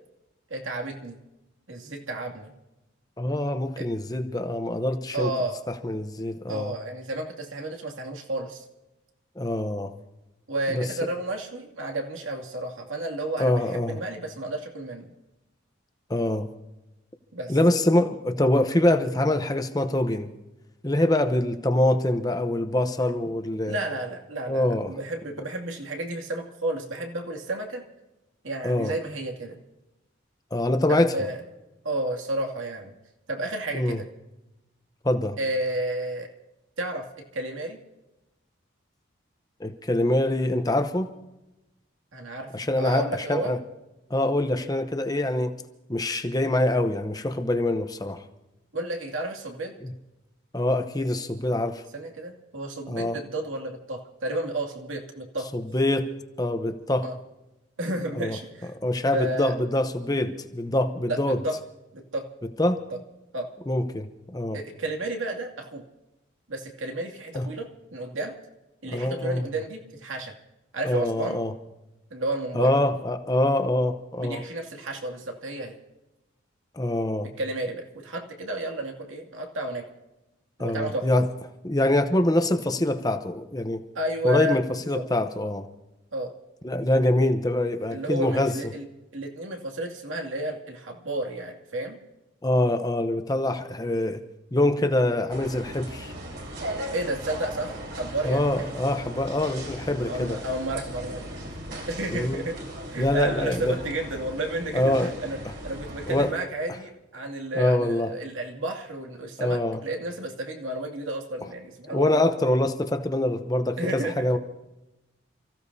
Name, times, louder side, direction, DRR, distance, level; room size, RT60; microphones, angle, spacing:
voice 1, 0.5-1.2 1.7-2.5 3.8-3.9 5.1-5.6 6.5-8.6 10.5-15.1 17.3-17.6 23.7-27.8 28.4-29.6 30.9-31.4 31.8-32.9 33.3-34.1 35.4-36.3 36.8-37.1 37.3-37.8 42.1-42.5 42.8-43.6 48.7-49.8 51.9-55.5 57.0-57.2 57.8-58.7 59.1-59.5 61.1-61.6 62.1-62.2 63.3-63.5 64.5-65.8 66.5-68.3 68.8-70.3 70.7-71.4 72.1-72.7 74.2-75.7 77.4-79.9 80.6-81.1 83.9-84.6 84.9-85.0 86.1-86.3 87.9-88.8 89.1-92.0 96.9-98.5 100.1-101.3 101.9-102.6 102.9-105.4 105.6-112.3 113.8-114.3, right 1 dB, 80° right, 1 dB, 2.5 m, -31 dB
voice 2, 3.2-5.3 5.7-6.7 9.4-9.9 10.7-10.9 13.4-14.0 16.1-16.5 17.5-20.3 20.8-23.8 24.5-24.9 28.6-28.9 30.5-31.1 33.7-34.0 35.0-35.4 39.6-41.1 42.5-43.6 44.1-45.6 45.9-48.2 49.8-49.9 50.5-51.8 52.9-53.2 55.5-56.1 56.4-57.1 58.1-58.4 58.8-61.4 62.6-62.8 63.7-64.6 67.3-67.5 68.9-69.4 70.8-71.5 72.5-74.4 76.7-77.3 80.6-81.3 81.6-83.8 84.2-85.7 86.6-88.5 92.4-94.2 94.5-96.1 98.2-100.4 102.1-102.4 103.0-103.8 104.7-105.1 106.1-106.3 107.5-108.1 109.4-109.8 111.9-114.4, left 1 dB, 20° left, 7 dB, 0.8 m, -24 dB
sound 1, 95.3-106.3, right 1 dB, 55° right, 3.3 m, -38 dB
29.5 x 15.5 x 2.8 m, 0.99 s
head